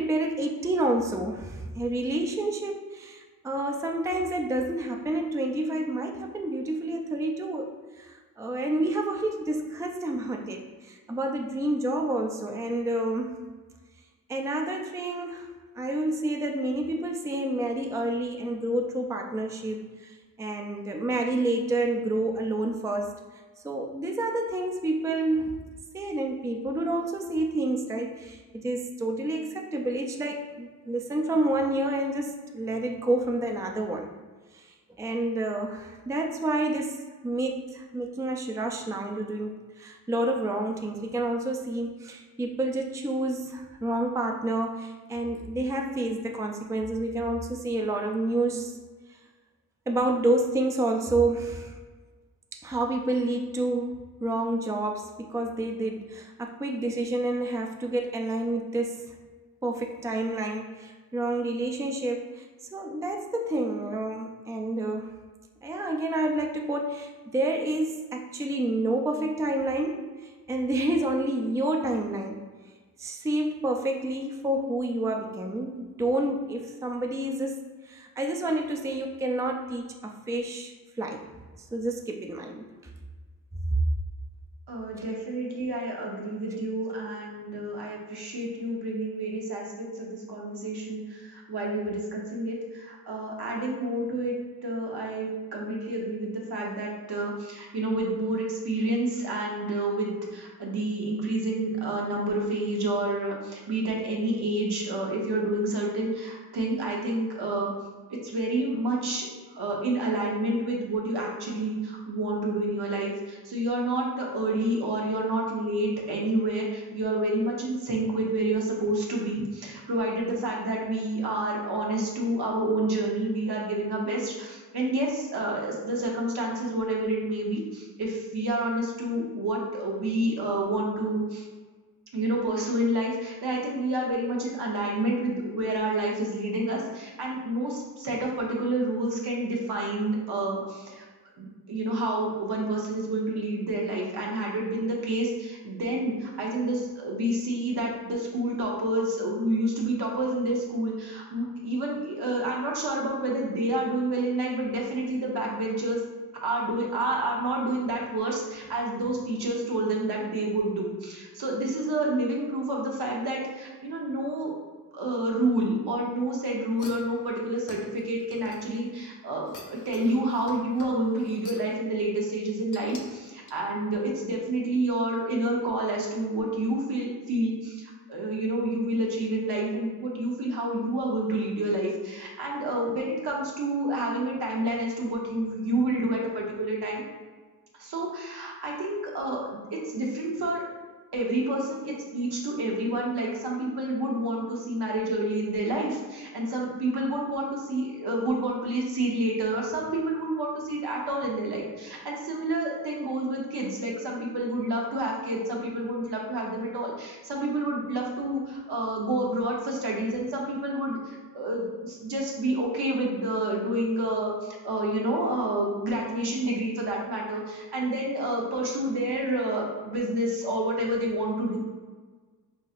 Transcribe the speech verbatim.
Prepare at eighteen also. A relationship, uh, sometimes that doesn't happen at twenty-five, might happen beautifully at thirty-two. Uh, and we have already discussed about it, about the dream job also. And um, another thing, I will say that many people say marry early and grow through partnership, and marry later and grow alone first. So these are the things people say, and people would also say things, right? It is totally acceptable. It's like listen from one ear and just let it go from the another one. And uh, that's why this myth making us rush now into doing a lot of wrong things. We can also see people just choose wrong partner and they have faced the consequences. We can also see a lot of news about those things also, how people lead to wrong jobs because they did a quick decision and have to get aligned with this perfect timeline, wrong relationship. So that's the thing, you know. And uh, yeah, again I would like to quote, there is actually no perfect timeline, and there is only your timeline saved perfectly for who you are becoming. Don't, if somebody is just, I just wanted to say, you cannot teach a fish fly, so just keep in mind. Uh, definitely, I agree with you, and uh, I appreciate you bringing various aspects of this conversation while we were discussing it. Uh, adding more to it, uh, I completely agree with the fact that uh, you know, with more experience and uh, with the increase in uh, number of age, or uh, be it at any age, uh, if you're doing certain thing, I think uh, it's very much uh, in alignment with what you actually want to do in your life. So you're not uh, early or you're not late anywhere. You're very much in sync with where you're supposed to be, provided the fact that we are honest to our own journey, we are giving our best. And yes, uh, the circumstances, whatever it may be, if we are honest to what we uh, want to, you know, pursue in life, then I think we are very much in alignment with where our life is leading us. And no s- set of particular rules can define uh, you know, how one person is going to lead their life. And had it been the case, then I think this, we see that the school toppers who used to be toppers in their school, m- even uh, I'm not sure about whether they are doing well in life, but definitely the backbenchers are doing are, are not doing that worse as those teachers told them that they would do. So this is a living proof of the fact that, you know, no uh, rule or no said rule or no particular certificate can actually uh, tell you how you are going to lead your life in the later stages in life. And uh, it's definitely your inner call as to what you feel feel uh, you know, you will achieve in life, and what you feel how you are going to lead your life. And uh, when it comes to having a timeline as to what you you will do at a particular time, so I think uh, it's different for every person, it's each to everyone. Like some people would want to see marriage early in their life, and some people would want to see uh, would want to see it later, or some people would want to see it at all in their life. And similar thing goes with kids. Like some people would love to have kids, some people wouldn't love to have them at all. Some people would love to uh, go abroad for studies, and some people would uh, s- just be okay with uh, doing a, uh, you know, a graduation degree for that matter, and then uh, pursue their uh, business or whatever they want to do.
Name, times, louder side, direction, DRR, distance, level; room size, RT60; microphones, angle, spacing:
voice 1, 0.0-7.7 8.0-13.4 14.3-15.5 15.8-23.1 23.6-25.6 25.9-34.1 34.5-37.0 37.2-48.8 49.9-51.7 52.5-59.1 59.6-62.5 62.7-65.1 65.6-70.1 70.5-72.4 73.0-77.6 77.8-81.3 81.7-82.7 91.9-92.0, right 1 dB, 10° right, 3 dB, 0.3 m, -29 dB
voice 2, 84.7-94.3 94.6-107.7 108.2-109.3 109.5-131.4 132.1-141.0 141.4-156.0 156.4-164.5 164.9-187.0 187.7-190.6 191.1-221.6, right 1 dB, 85° right, -1 dB, 0.9 m, -29 dB
sound 1, 166.8-169.0 169.5-171.7 172.7-173.0 173.5-173.6, left 3 dB, 55° left, 0.6 m, -47 dB
5.5 x 2.8 x 2.4 m, 1.4 s
wide cardioid pair, 110°, 38 cm